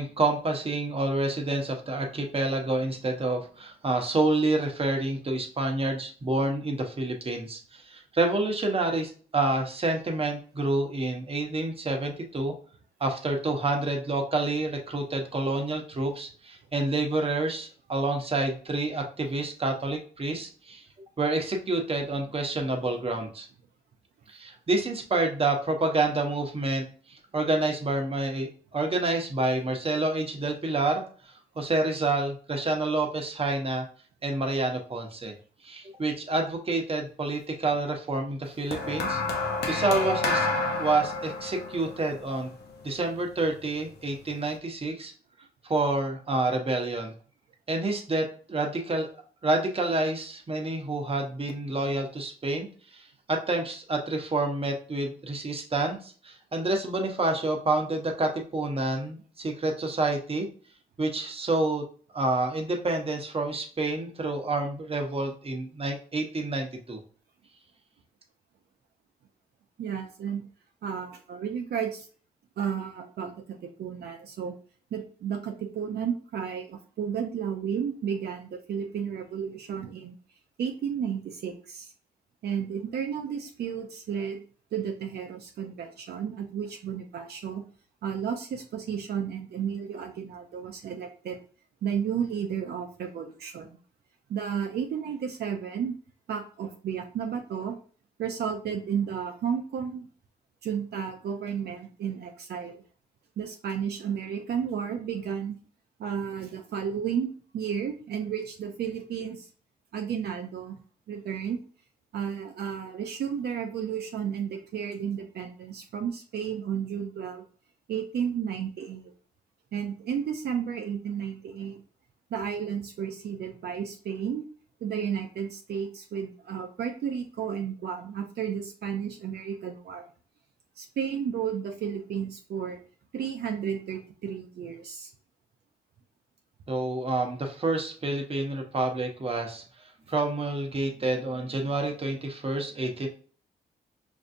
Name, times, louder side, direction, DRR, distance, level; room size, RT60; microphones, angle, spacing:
voice 1, 0.0-12.5 13.0-20.8 21.2-23.5 24.3-33.8 34.2-35.3 35.6-39.2 39.7-40.5 40.8-42.5 42.8-45.1 45.6-47.1 47.7-49.1 49.4-52.7 52.9-60.5 61.0-61.8 62.1-67.0 136.7-143.1, right 2 dB, 35° right, 3 dB, 0.9 m, -28 dB
sound 1, 38.7-43.1 44.1-44.3, left 2 dB, 80° left, 0.7 m, -29 dB
voice 2, 69.8-70.4 70.8-72.1 72.6-73.3 73.6-74.5 74.9-80.2 80.6-81.9 82.4-84.4 84.7-87.6 88.0-91.4 91.8-93.8 94.3-96.0 96.3-97.8 98.2-100.1 100.6-102.8 103.4-105.5 106.0-109.5 109.9-110.8 111.1-111.6 112.1-117.4 117.9-119.1 119.7-121.8 122.3-124.4 124.8-130.0 130.8-132.8 133.1-135.1, right 8 dB, 75° right, 3 dB, 0.6 m, -32 dB
5.1 x 2.6 x 2.5 m, 0.42 s
cardioid pair, 60°, 17 cm